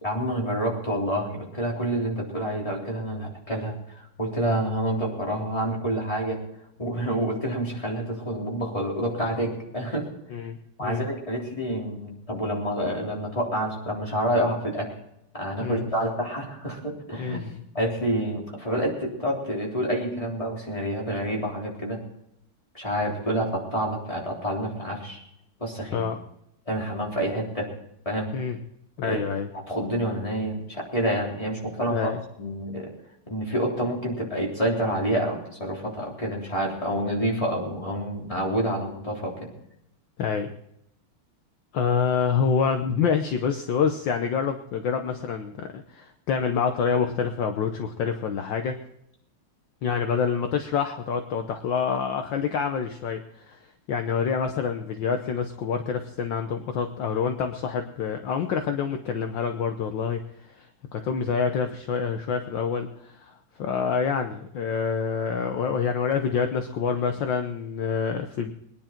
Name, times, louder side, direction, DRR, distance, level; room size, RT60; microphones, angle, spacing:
voice 1, 0.0-6.4 6.8-10.1 10.8-14.9 15.3-17.4 17.7-22.0 22.7-25.2 25.6-26.0 26.7-27.7 28.1-28.3 29.0-29.2 29.5-32.1 32.4-32.9 33.3-39.5, right 1 dB, 15° left, -3 dB, 3.6 m, -28 dB
voice 2, 10.3-11.1 15.6-15.9 17.2-17.6 25.9-26.2 28.3-28.6 29.0-29.5 31.9-32.2 40.2-40.5 41.7-48.8 49.8-53.6 53.9-68.5, left 6 dB, 65° left, 6 dB, 1.5 m, -27 dB
22.5 x 10.0 x 4.4 m, 0.79 s
omnidirectional pair, 2.4 m